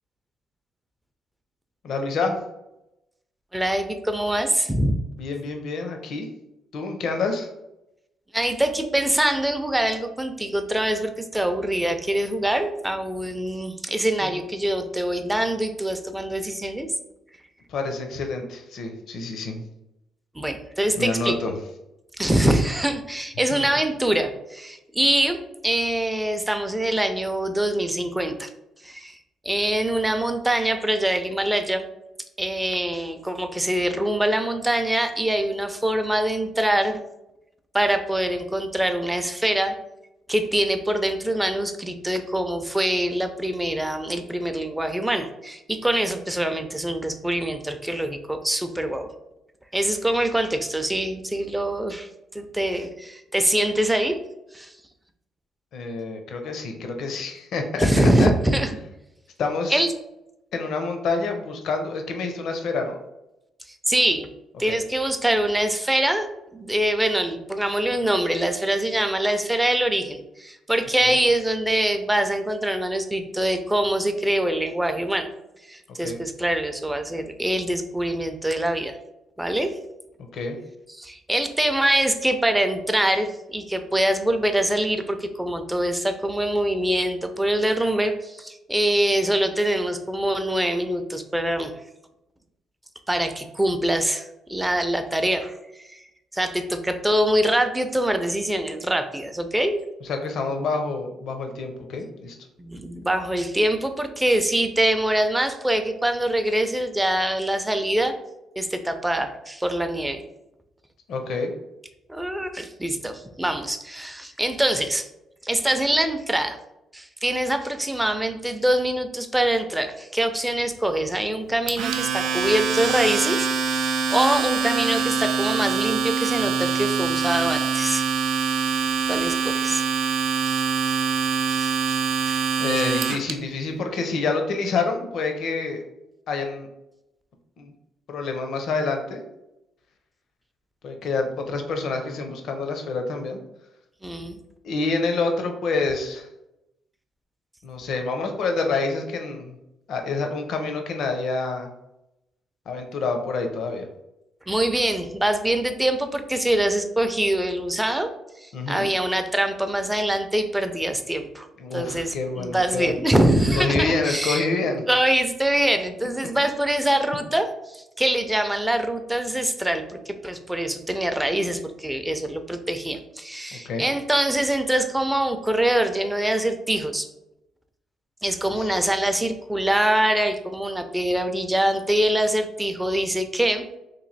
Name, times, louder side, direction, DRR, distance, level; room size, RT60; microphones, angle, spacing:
voice 1, 1.8-2.4 5.2-6.3 6.7-7.5 14.2-14.3 17.7-19.6 21.0-21.5 23.5-23.6 55.7-58.3 59.4-59.8 60.5-63.0 64.6-64.8 71.0-71.2 76.0-76.2 80.3-80.6 100.1-102.4 111.1-111.5 132.6-135.8 136.3-136.7 137.6-137.7 138.1-139.2 140.8-143.4 144.6-146.3 147.6-149.6 149.9-151.7 152.7-153.9 158.5-158.9 161.6-163.0 163.6-164.8 173.5-173.8 178.6-178.7, left 3 dB, 70° left, 5 dB, 0.6 m, -27 dB
voice 2, 3.5-5.0 8.3-16.9 20.4-21.4 22.2-28.5 28.8-29.2 29.4-31.9 32.4-37.0 37.7-39.8 40.3-49.1 49.7-52.1 52.3-54.2 54.5-54.7 57.8-58.7 59.7-59.9 63.9-64.3 64.6-75.3 75.7-79.0 79.4-79.7 81.0-91.7 93.1-95.6 95.8-96.0 96.3-99.8 102.6-108.1 108.6-110.2 112.1-115.1 115.4-116.6 116.9-123.4 124.1-128.0 129.1-129.8 131.6-131.8 132.3-132.4 144.0-144.4 154.5-158.1 158.4-161.5 161.7-164.5 164.9-177.1 178.2-183.7, right 1 dB, 10° right, 7 dB, 0.4 m, -24 dB
Domestic sounds home sounds, 121.7-133.3, right 6 dB, 80° right, 0.3 m, -24 dB
3.1 x 2.6 x 4.0 m, 0.89 s
cardioid pair, 90°, 0 cm